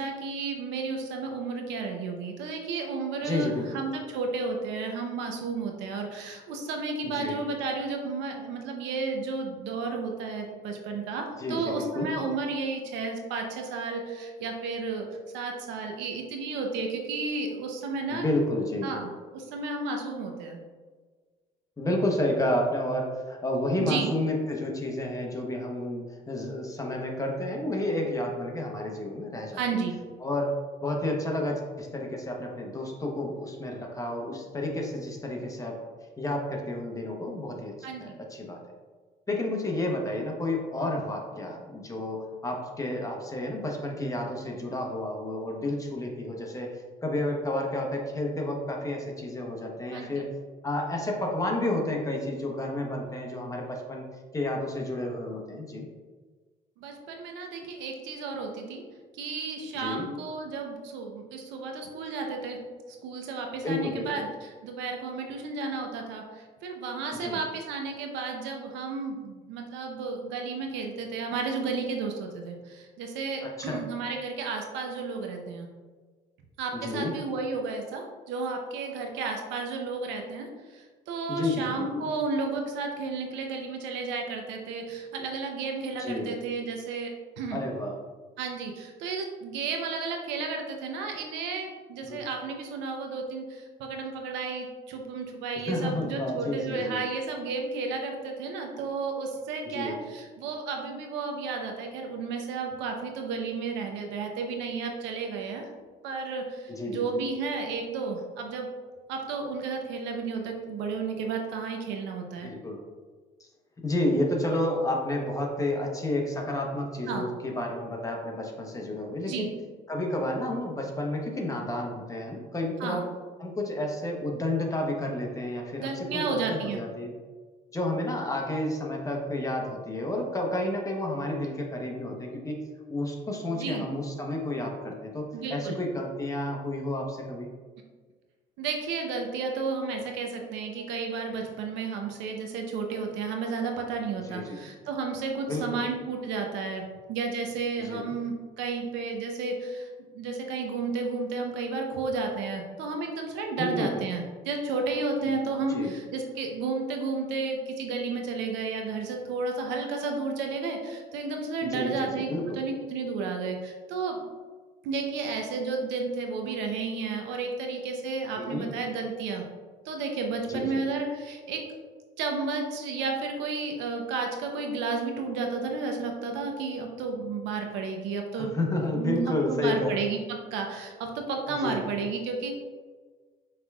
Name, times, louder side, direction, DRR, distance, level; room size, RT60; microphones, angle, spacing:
voice 1, 0.0-15.1 15.3-18.3 18.8-19.1 19.3-20.6 23.8-24.1 29.5-30.0 37.8-38.1 49.9-50.1 56.8-58.8 59.2-62.6 63.0-75.7 76.6-87.6 88.4-105.7 106.0-108.7 109.1-112.5 117.1-117.2 119.2-119.5 122.8-123.0 125.8-126.8 133.5-133.8 135.3-135.8 138.6-164.2 164.8-169.4 169.8-171.6 172.2-178.5 178.9-182.5, right 4 dB, 85° right, 3 dB, 0.7 m, -32 dB
voice 2, 3.2-3.7 7.0-7.4 11.4-12.1 18.1-18.9 21.8-29.8 30.2-30.5 30.8-35.9 36.2-38.6 39.3-46.7 47.0-50.3 50.6-54.1 54.3-55.9 59.8-60.1 63.6-64.2 67.2-67.4 73.4-73.8 76.7-77.2 81.3-82.1 86.0-86.3 87.5-88.0 92.1-92.2 95.7-97.0 99.6-100.0 106.7-107.1 112.4-112.8 113.8-119.5 119.9-123.0 123.4-127.1 127.7-132.6 132.9-137.5 144.3-144.6 145.5-145.8 147.8-148.1 153.6-154.0 155.2-155.3 155.7-156.0 161.6-162.6 168.4-168.7 170.5-170.8 178.5-180.0 181.5-181.9, left 1 dB, 20° left, 0 dB, 0.9 m, -31 dB
5.6 x 3.3 x 2.3 m, 1.4 s
cardioid pair, 85°, 18 cm